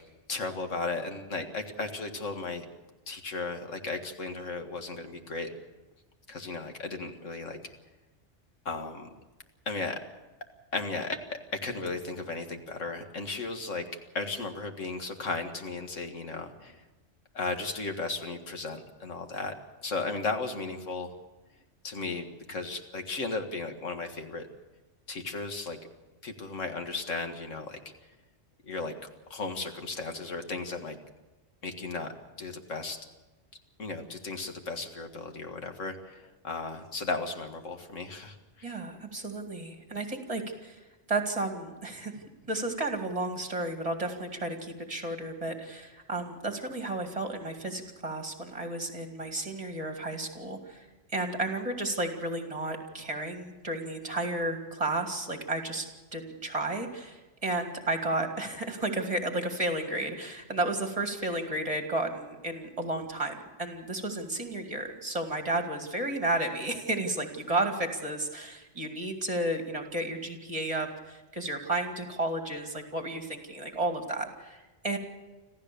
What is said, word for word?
terrible about it. And like, I actually told my teacher, like I explained to her it wasn't going to be great because, you know, like I didn't really like, um, I mean, I, I mean, I, I couldn't really think of anything better. And she was like, I just remember her being so kind to me and saying, you know, uh, just do your best when you present and all that. So, I mean, that was meaningful to me because like she ended up being like one of my favorite teachers, like people who might understand, you know, like your like home circumstances or things that might make you not do the best, you know, do things to the best of your ability or whatever. Uh, so that was memorable for me. Yeah, absolutely. And I think like that's um this is kind of a long story, but I'll definitely try to keep it shorter. But um, that's really how I felt in my physics class when I was in my senior year of high school. And I remember just like really not caring during the entire class. Like I just didn't try. And I got like a fa- like a failing grade, and that was the first failing grade I had gotten in a long time. And this was in senior year, so my dad was very mad at me, and he's like, "You gotta fix this. You need to, you know, get your G P A up because you're applying to colleges. Like, what were you thinking? Like all of that." And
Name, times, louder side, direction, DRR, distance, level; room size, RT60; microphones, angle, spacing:
voice 1, 0.3-2.7 3.1-5.5 6.3-7.6 8.7-9.1 9.7-10.0 10.7-13.9 14.1-16.8 17.3-19.5 19.8-21.1 21.8-24.5 25.1-25.8 26.2-27.8 28.6-28.9 29.3-31.0 31.6-32.1 32.4-33.0 33.8-38.4, left 3 dB, 85° left, 5 dB, 2.1 m, -35 dB
voice 2, 38.6-40.8 41.1-50.9 51.1-55.9 56.1-75.0, right 2 dB, 30° right, 4 dB, 2.4 m, -32 dB
26.0 x 15.0 x 6.9 m, 1.1 s
omnidirectional pair, 1.3 m